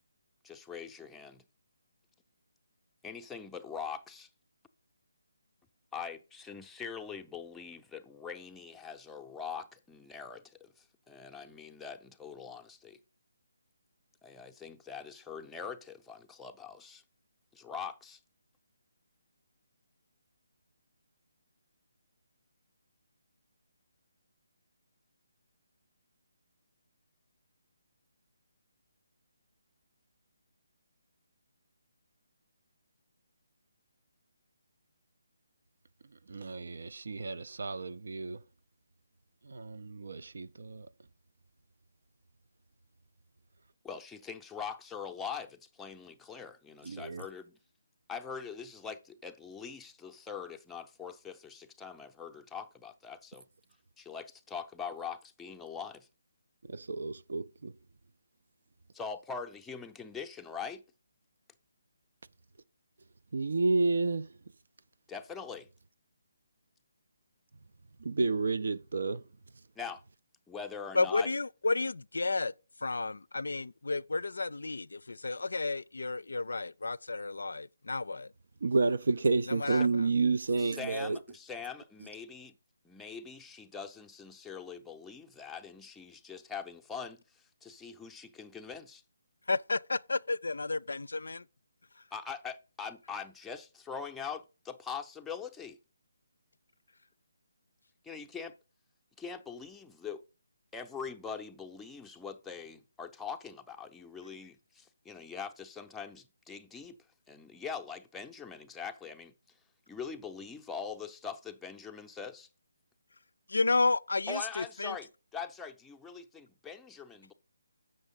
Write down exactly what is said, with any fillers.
Just raise your hand. Anything but rocks. I sincerely believe that Rainey has a rock narrative, and I mean that in total honesty. I, I think that is her narrative on Clubhouse, is rocks. Oh yeah, she had a solid view on what she thought. Well, she thinks rocks are alive. It's plainly clear. You know, yeah. I've heard her. I've heard it. This is like the, at least the third, if not fourth, fifth, or sixth time I've heard her talk about that. So she likes to talk about rocks being alive. That's a little spooky. It's all part of the human condition, right? Yeah. Definitely. A bit rigid, though. Now, whether or but not, what do you what do you get from? I mean, where, where does that lead? If we say, okay, you're you're right, rocks are alive. Now what? Gratification from you saying Sam. That. Sam, maybe maybe she doesn't sincerely believe that, and she's just having fun to see who she can convince. Another Benjamin. I, I I'm I'm just throwing out the possibility. You know, you can't you can't believe that everybody believes what they are talking about. You really, you know, you have to sometimes dig deep. And yeah, like Benjamin, exactly. I mean, you really believe all the stuff that Benjamin says? You know, I used oh, I, to I'm think... sorry. I'm sorry. Do you really think Benjamin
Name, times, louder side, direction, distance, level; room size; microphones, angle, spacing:
voice 1, 0.4-1.4 3.0-4.3 5.9-13.0 14.2-17.0 17.5-18.2 43.8-47.6 48.1-53.4 54.0-56.1 58.9-60.8 65.1-65.7 69.8-70.0 70.5-71.3 80.6-82.5 82.8-89.0 92.1-95.8 98.0-98.5 99.2-100.2 100.7-107.0 107.3-109.3 109.9-112.5 114.3-117.3, left 6 dB, 5° left, 0.6 m, -43 dB
voice 2, 36.3-38.4 39.4-40.9 46.8-47.2 56.7-57.7 63.3-64.3 68.0-69.2 78.6-81.2, right 3 dB, 65° right, 0.5 m, -30 dB
voice 3, 70.9-72.5 72.8-78.3 79.5-80.1 89.5-91.5 113.5-115.0, left 3 dB, 75° left, 0.4 m, -32 dB
7.8 x 6.4 x 5.4 m
figure-of-eight pair, 150°, 0 cm